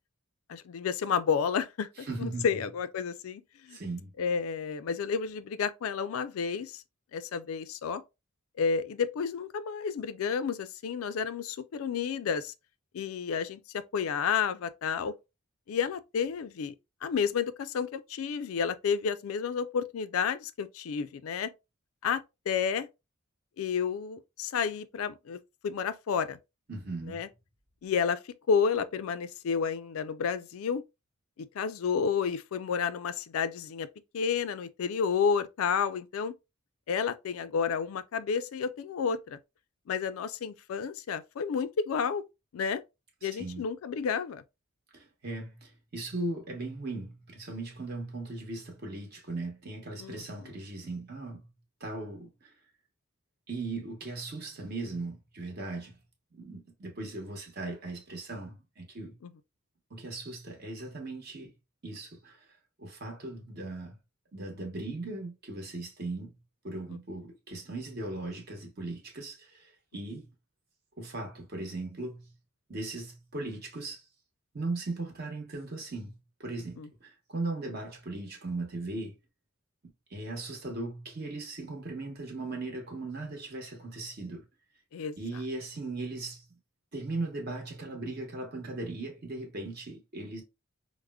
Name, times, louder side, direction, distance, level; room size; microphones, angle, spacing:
voice 1, 0.5-1.9 2.2-3.8 4.2-6.8 7.1-8.0 8.6-12.5 12.9-15.2 15.7-16.7 17.0-21.5 22.0-22.9 23.6-26.4 27.1-27.3 27.8-28.2 28.5-30.8 31.4-33.9 34.1-36.3 36.9-39.4 39.9-42.2 42.5-42.8 43.2-44.4 50.0-50.2 76.8-76.9 84.9-85.2, left 6 dB, 75° left, 0.4 m, -31 dB
voice 2, 2.0-2.4 3.7-4.1 26.7-27.2 43.3-43.6 44.9-51.5 51.8-52.5 53.5-56.0 56.3-59.2 59.9-61.5 61.8-64.0 64.3-66.3 66.6-70.3 71.0-72.3 72.7-74.1 74.5-79.1 80.1-84.4 85.2-86.4 86.9-90.4, right 2 dB, 50° right, 0.9 m, -38 dB
4.7 x 2.1 x 2.2 m
head